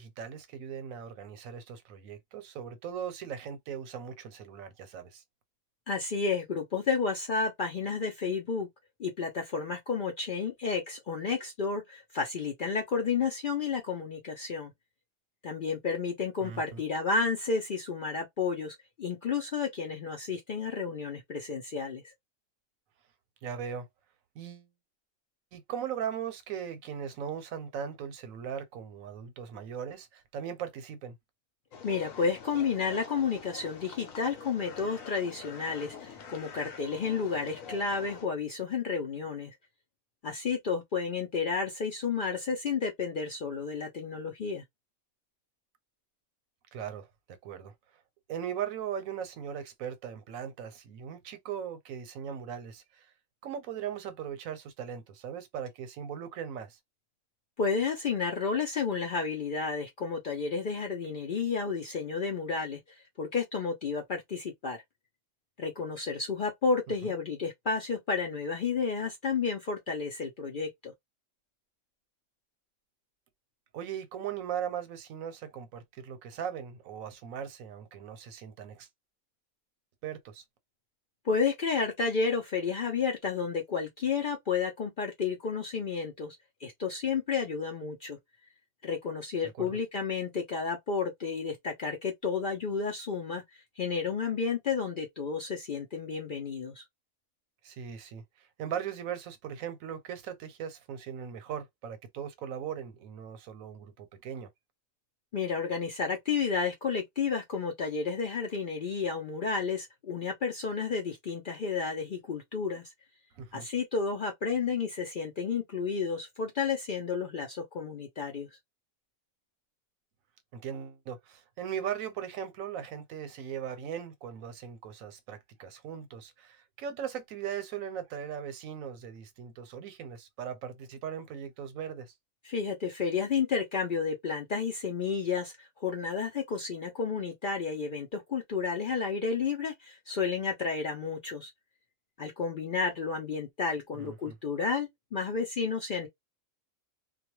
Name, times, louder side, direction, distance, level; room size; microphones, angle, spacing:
voice 1, 0.0-5.2 16.4-16.8 23.4-23.9 24.3-24.7 25.5-31.1 46.7-47.1 47.4-47.7 48.3-53.1 53.4-56.8 67.0-67.1 73.7-78.9 80.0-80.4 89.6-89.7 97.6-104.5 113.4-113.6 120.5-132.1 143.9-144.3, right 8 dB, 85° right, 1.1 m, -39 dB
voice 2, 5.9-8.7 9.0-14.7 15.4-22.0 31.8-39.6 40.2-44.6 57.6-64.8 65.6-70.9 81.2-86.4 86.6-88.2 88.8-96.8 105.3-112.8 113.5-118.5 132.4-141.5 142.2-146.1, left 5 dB, 60° left, 0.5 m, -31 dB
sound 1, 31.7-38.3, left 6 dB, 75° left, 1.0 m, -46 dB
2.2 x 2.2 x 2.9 m
omnidirectional pair, 1.4 m